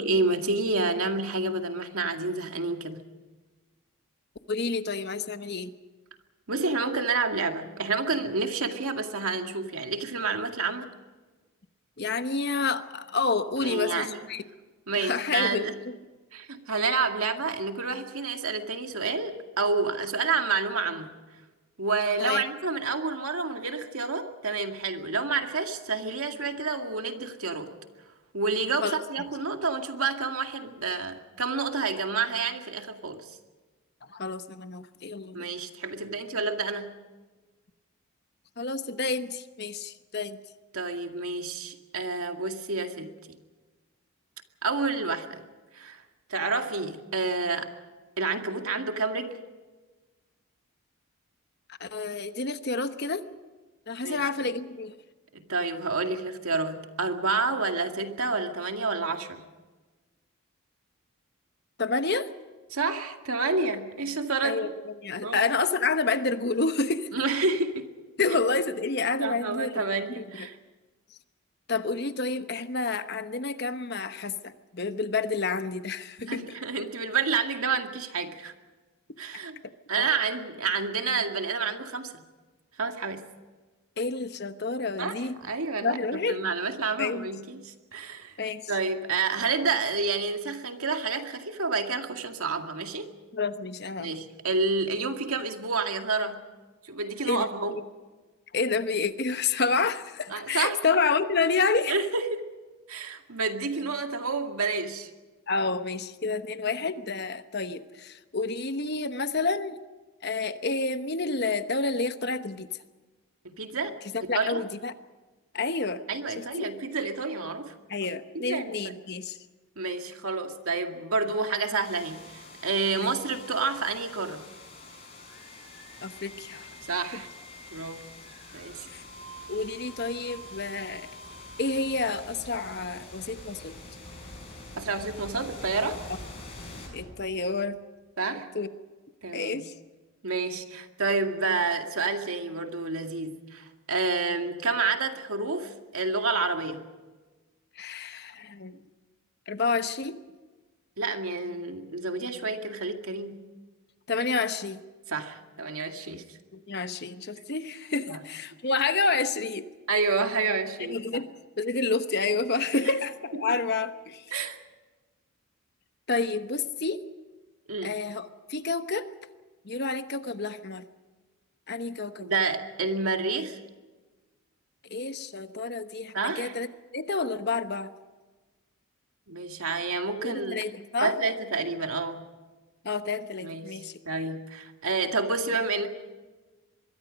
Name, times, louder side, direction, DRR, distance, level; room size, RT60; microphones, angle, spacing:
voice 1, 0.0-3.0 6.5-10.9 13.6-14.2 14.9-15.7 16.3-21.1 21.8-27.7 28.3-33.3 35.3-36.9 40.7-43.1 44.6-45.4 45.7-46.0 46.3-47.7 48.2-49.4 54.0-54.2 55.3-59.4 62.7-64.7 65.2-65.4 67.1-67.9 69.2-70.6 76.2-78.5 79.2-79.6 79.9-82.2 82.8-83.3 85.0-85.1 85.4-86.0 86.3-88.3 88.7-93.1 94.0-96.4 96.8-97.8 100.3-100.8 101.9-102.4 102.9-105.1 113.4-114.0 114.3-114.6 116.1-117.7 118.3-118.9 119.8-124.5 126.9-127.3 127.7-128.0 128.5-128.9 134.7-136.0 138.2-138.5 139.2-139.6 140.2-146.9 151.0-153.4 155.1-156.2 158.1-158.2 159.9-161.0 163.4-163.6 164.3-164.6 167.7-168.0 172.2-173.6 176.1-176.5 179.3-180.6 181.0-182.2 183.4-183.7 184.1-185.9, right 4 dB, 80° right, 5 dB, 2.1 m, -29 dB
voice 2, 4.5-5.7 12.0-14.4 14.9-15.9 22.2-22.4 28.8-29.0 34.1-35.5 38.6-40.4 51.7-53.3 53.9-55.0 61.8-62.3 64.4-67.1 68.2-69.9 70.2-70.5 71.7-76.4 79.9-80.1 84.0-85.4 85.8-86.5 87.0-87.3 88.4-88.7 93.3-94.1 97.3-97.8 98.5-102.0 105.5-109.8 110.2-112.8 114.1-114.9 115.5-116.0 116.3-116.7 117.9-119.4 123.0-123.2 126.0-126.8 127.1-127.2 128.9-129.0 129.5-131.1 131.6-133.7 136.9-137.8 138.5-138.7 139.3-139.7 147.7-148.8 149.5-150.2 154.1-154.8 156.5-159.7 160.8-161.3 161.6-164.2 166.1-167.0 167.8-169.0 169.6-170.8 171.7-172.3 174.9-177.9 180.2-181.2 182.8-183.9, left 4 dB, 50° left, 10 dB, 1.1 m, -29 dB
sound 1, 121.8-137.7, left 2 dB, 25° left, 6.7 m, -45 dB
25.0 x 22.5 x 5.3 m, 1.3 s
head